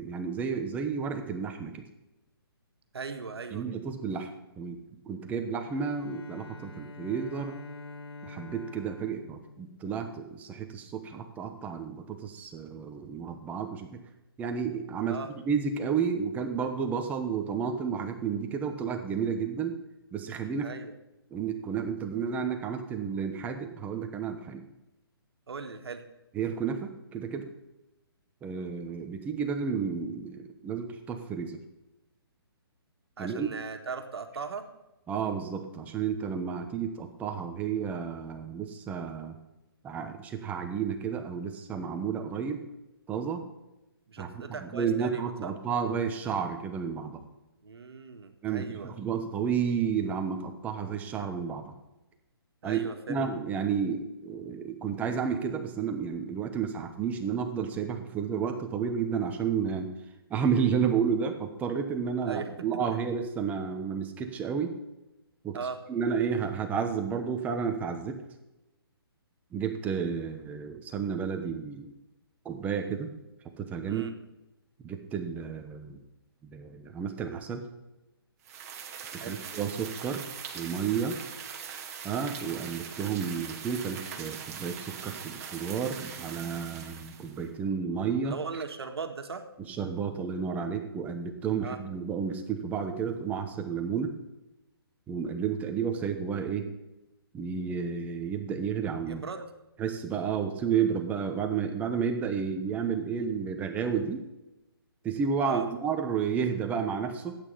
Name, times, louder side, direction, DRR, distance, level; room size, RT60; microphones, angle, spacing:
voice 1, 0.0-1.8 3.5-4.3 4.6-4.8 5.1-7.5 8.2-13.9 14.4-15.2 15.5-19.8 20.1-20.7 21.3-24.6 26.3-27.5 28.4-31.6 33.2-33.5 35.1-39.4 39.8-42.6 43.1-43.4 44.2-47.2 48.4-51.7 52.6-52.8 53.1-59.9 60.3-64.7 65.4-65.6 65.9-68.2 69.5-71.9 72.4-73.1 73.6-74.0 74.8-76.0 76.4-77.7 79.1-80.2 80.5-81.2 82.0-88.4 89.6-94.1 95.1-96.7 97.3-99.2 99.8-104.2 105.0-107.4, right 6 dB, 10° right, 5 dB, 1.0 m, -31 dB
voice 2, 2.9-3.6 15.1-15.3 20.6-20.9 25.5-26.0 33.2-34.7 44.1-45.5 47.6-48.9 52.6-53.2 62.3-62.8 65.5-65.8 73.9-74.1 79.2-79.4 88.2-89.5 91.6-91.8 99.1-99.5 105.4-105.6, right 5 dB, 80° right, 6 dB, 1.7 m, -38 dB
Bowed string instrument, 5.5-10.4, left 3 dB, 80° left, 1.2 m, -46 dB
Rain sound, 78.4-87.5, right 7 dB, 40° right, 1.5 m, -42 dB
12.0 x 8.8 x 5.6 m, 0.98 s
hypercardioid pair, 155°, 13 cm